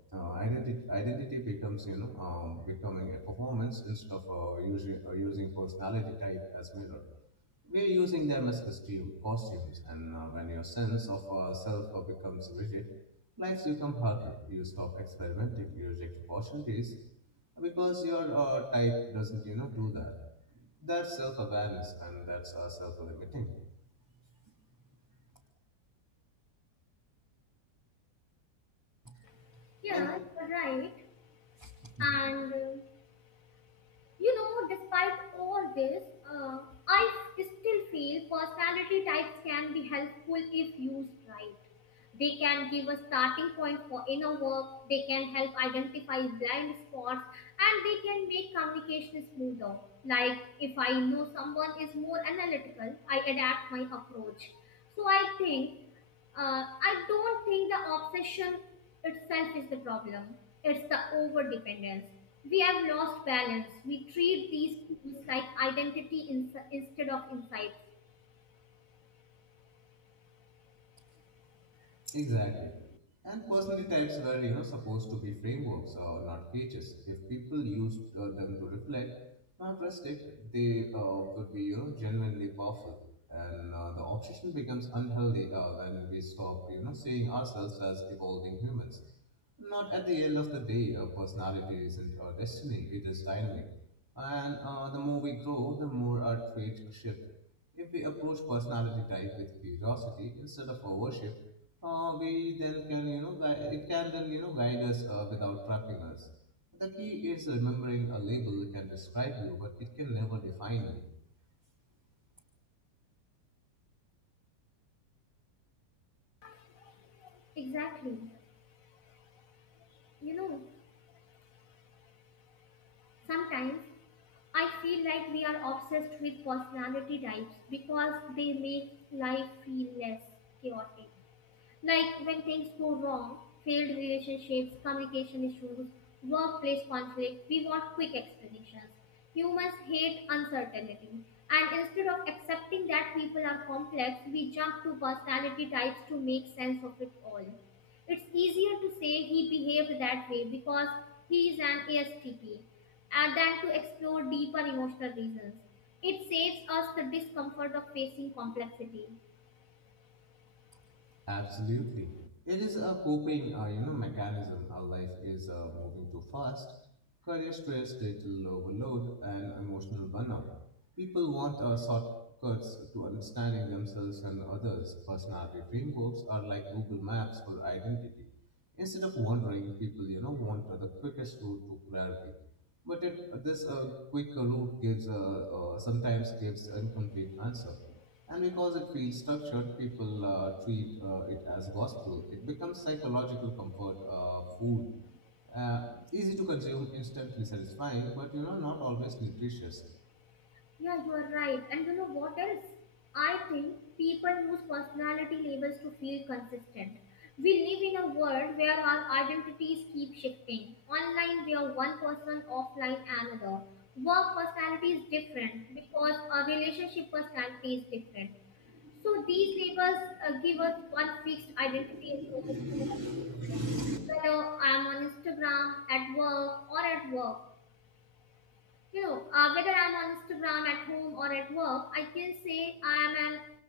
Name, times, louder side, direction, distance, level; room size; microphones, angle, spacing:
voice 1, 0.1-7.0 7.7-12.9 13.4-16.9 17.6-20.1 20.8-23.5 29.0-29.2 29.9-30.2 31.6-32.1 72.1-72.8 73.2-79.1 79.6-83.0 83.3-89.0 89.6-93.7 94.1-97.2 97.7-101.4 101.8-106.3 106.7-111.0 161.3-162.2 162.5-166.7 167.3-170.5 171.0-172.1 172.4-178.3 178.8-182.3 182.8-187.8 188.3-194.9 195.5-199.8 215.8-215.9 218.7-219.1 220.5-220.7 221.8-224.0, equal, 10° right, 3.3 m, -35 dB
voice 2, 29.8-31.1 32.0-32.8 34.2-41.6 42.1-55.8 56.3-58.7 59.0-60.4 60.6-62.1 62.4-67.8 116.4-116.9 117.6-118.4 120.2-120.7 123.3-123.9 124.5-130.2 130.6-131.1 131.8-135.9 136.2-138.9 139.3-141.2 141.5-147.6 148.1-152.6 153.1-155.6 156.0-159.2 200.8-202.7 203.1-213.7 214.0-218.4 219.0-222.4 224.1-227.5 228.9-233.5, left 6 dB, 50° left, 1.7 m, -33 dB
29.0 x 27.0 x 5.8 m
omnidirectional pair, 1.9 m